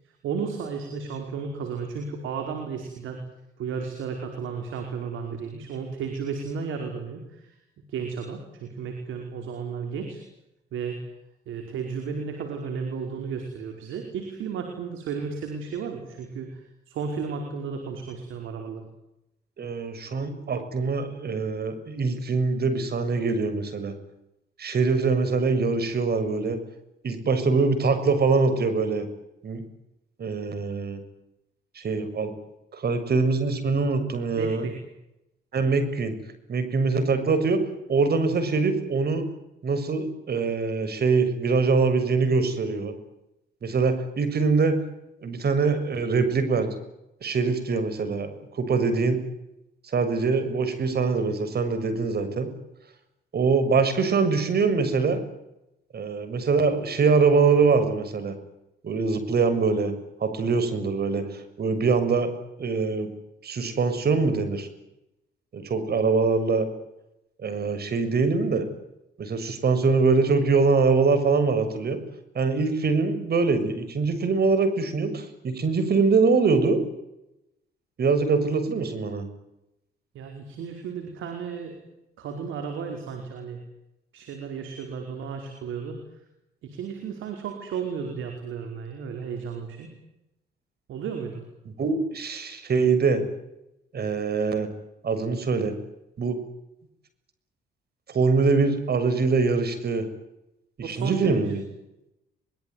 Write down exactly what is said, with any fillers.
Onun sayesinde şampiyonluk kazanıyor. Çünkü o adam da eskiden bu yarışlara katılan şampiyonlardan biriymiş. Onun tecrübesinden yararlanıyor genç adam. Çünkü McKeown o zamanlar genç ve e, tecrübenin ne kadar önemli olduğunu gösteriyor bize. İlk film hakkında söylemek istediğim bir şey var mı? Çünkü son film hakkında da konuşmak istiyorum arabalı. Ee, şu an aklıma e, ilk filmde bir sahne geliyor mesela. Şerif'le mesela yarışıyorlar böyle. İlk başta böyle bir takla falan atıyor böyle. Ee, şey al, karakterimizin ismini unuttum ya. Hem McQueen. McQueen mesela takla atıyor. Orada mesela Şerif onu nasıl e, şey viraj alabileceğini gösteriyor. Mesela ilk filmde bir tane e, replik var. Şerif diyor mesela. Kupa dediğin sadece boş bir sahnedir mesela. Sen de dedin zaten. O başka şu an düşünüyorum mesela. Ee, mesela şey arabaları vardı mesela. Böyle zıplayan böyle hatırlıyorsundur böyle. Böyle bir anda e, süspansiyon mu denir? Çok arabalarla e, şey değilim de. Mesela süspansiyonu böyle çok iyi olan arabalar falan var hatırlıyorum. Yani ilk film böyleydi. İkinci film olarak düşünüyorum. İkinci filmde ne oluyordu? Birazcık hatırlatır mısın bana? Yani ikinci filmde bir tane kadın arabayla sanki hani bir şeyler yaşıyorlar, ona aşık oluyordu. İkinci film sanki çok bir şey olmuyordu diye hatırlıyorum ben. Öyle heyecanlı bir şey. Oluyor muydu? Bu şeyde eee, adını söyle. Bu Formula bir aracıyla yarıştığı O ikinci son film film mi?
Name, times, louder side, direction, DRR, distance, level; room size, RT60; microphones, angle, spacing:
voice 1, 0.2-3.2 3.6-7.5 7.9-10.2 10.7-11.0 11.5-16.6 16.9-18.9 34.4-34.8 80.2-81.8 82.2-83.6 84.1-86.0 86.6-89.9 90.9-91.4 100.8-101.5, right 6 dB, 80° right, 4 dB, 5.2 m, -33 dB
voice 2, 19.6-23.9 24.6-26.6 27.0-29.1 29.4-29.6 30.2-31.0 31.8-32.3 32.7-34.7 35.5-36.1 36.5-37.6 37.9-39.3 39.6-42.9 43.6-44.8 45.2-46.7 47.2-48.3 48.5-49.2 49.9-52.5 53.3-55.2 55.9-58.3 58.8-59.9 60.2-62.3 62.6-63.1 63.4-64.7 65.5-66.7 67.4-68.7 69.2-72.0 72.4-76.8 78.0-79.3 91.7-93.2 93.9-94.7 95.0-95.7 96.2-96.4 98.1-100.1 100.8-101.6, right 4 dB, 55° right, 11 dB, 6.9 m, -23 dB
24.5 x 22.0 x 9.5 m, 0.87 s
cardioid pair, 90°, 20 cm